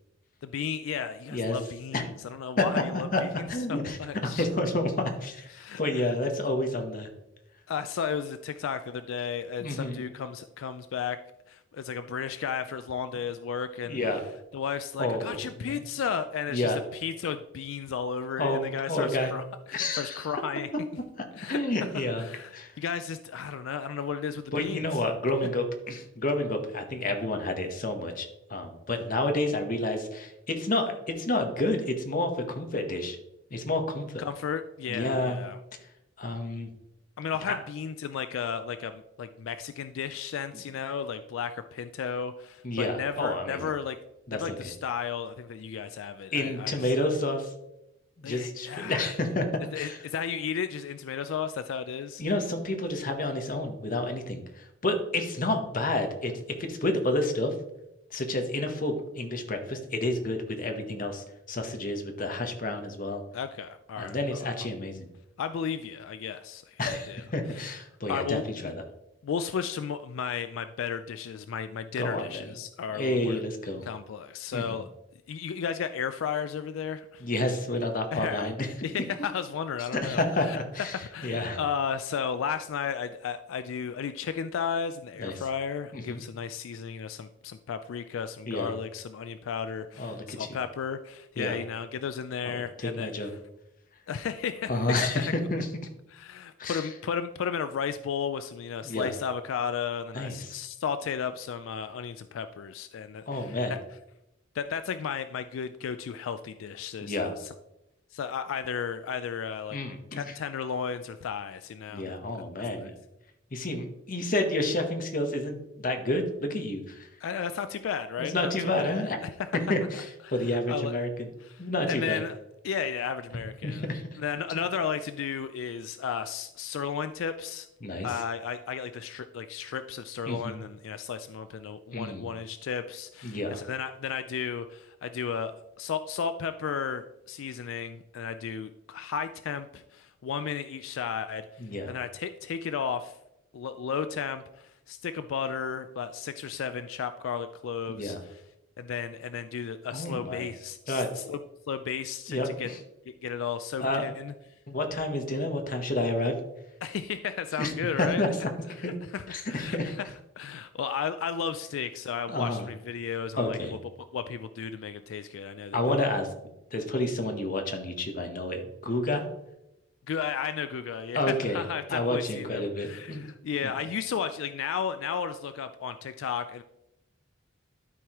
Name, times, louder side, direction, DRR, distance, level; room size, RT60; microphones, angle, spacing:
voice 1, 0.4-4.5 5.5-6.1 7.7-11.2 11.5-14.0 14.5-19.4 19.7-20.7 21.3-21.9 22.2-24.9 34.2-35.6 37.2-44.0 44.3-46.9 48.2-49.1 49.7-52.2 63.3-64.5 65.4-66.8 67.1-67.2 67.5-67.7 68.1-68.7 69.2-73.4 73.8-74.9 75.3-77.3 78.1-78.5 78.8-80.6 80.9-93.3 94.1-95.3 96.1-103.8 104.5-107.5 108.1-109.8 110.1-112.1 112.8-112.9 117.2-118.9 119.2-119.3 119.9-121.0 121.4-122.4 122.6-123.9 124.2-127.7 128.0-143.2 143.5-148.4 148.8-151.4 151.7-152.7 153.1-154.3 156.8-158.2 158.8-160.1 160.4-163.6 164.0-166.0 170.1-176.6, left 7 dB, 80° left, 11 dB, 0.3 m, -34 dB
voice 2, 3.5-7.1 9.6-10.0 13.9-14.2 15.0-15.8 16.5-16.8 18.4-18.6 18.9-19.3 19.7-20.3 21.4-22.2 22.5-22.7 24.5-33.2 33.5-34.2 34.9-35.4 36.2-36.7 37.5-37.6 42.6-43.7 44.3-44.6 46.3-47.5 48.2-50.0 52.2-56.3 56.6-57.5 58.1-63.2 64.0-65.1 66.8-68.4 68.6-68.7 72.0-72.5 72.9-73.9 74.5-74.8 77.2-78.7 79.9-81.6 85.2-85.3 85.9-86.2 88.5-88.7 90.0-90.5 91.4-91.6 92.4-93.3 94.7-95.9 96.6-96.9 98.8-99.1 100.1-100.6 103.3-103.8 107.0-107.4 109.7-110.3 111.9-112.9 113.5-117.1 118.2-119.2 119.7-120.0 120.3-121.1 121.6-122.2 123.6-124.0 124.5-124.6 127.8-128.1 130.3-130.6 131.9-132.3 133.2-133.6 141.6-141.9 147.9-148.2 149.9-150.5 150.9-151.1 152.3-152.8 153.8-154.0 154.7-156.3 157.6-157.7 158.0-158.3 158.8-158.9 159.3-159.9 162.3-162.7 163.4-163.8 165.7-166.3 166.7-169.3 171.1-171.6 171.9-173.2 173.6-173.7, left 2 dB, 45° left, 6 dB, 1.0 m, -30 dB
12.5 x 4.7 x 3.0 m, 0.89 s
head